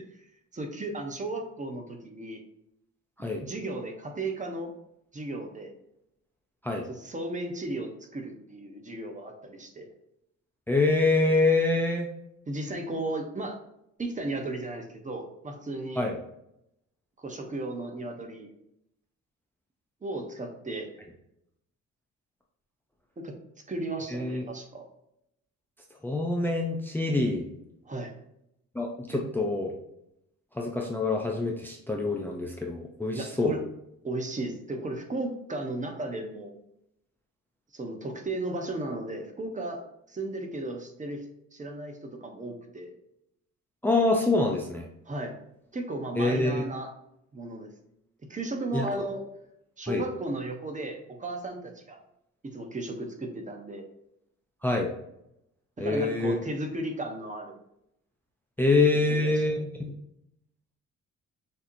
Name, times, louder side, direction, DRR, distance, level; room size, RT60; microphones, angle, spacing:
voice 1, 0.5-2.4 3.4-4.7 5.1-5.7 6.9-9.9 12.5-13.6 14.0-16.0 17.2-18.5 20.0-20.9 23.2-23.3 23.7-24.9 27.9-28.1 29.1-29.2 33.1-33.6 34.0-36.5 37.7-41.3 41.5-42.9 45.0-45.3 45.7-46.9 47.3-47.7 48.3-49.4 49.8-52.0 52.4-53.8 55.8-57.6 58.9-59.4, right 2 dB, 25° right, 3 dB, 0.9 m, -35 dB
voice 2, 10.7-12.1 16.0-16.2 24.1-24.4 26.0-27.4 28.7-29.8 30.6-33.5 43.8-44.9 46.2-46.6 48.7-48.9 49.9-50.0 54.6-54.9 55.8-56.4 58.6-59.9, left 2 dB, 5° left, 1 dB, 0.6 m, -25 dB
6.4 x 2.9 x 2.7 m, 0.80 s
cardioid pair, 90°, 30 cm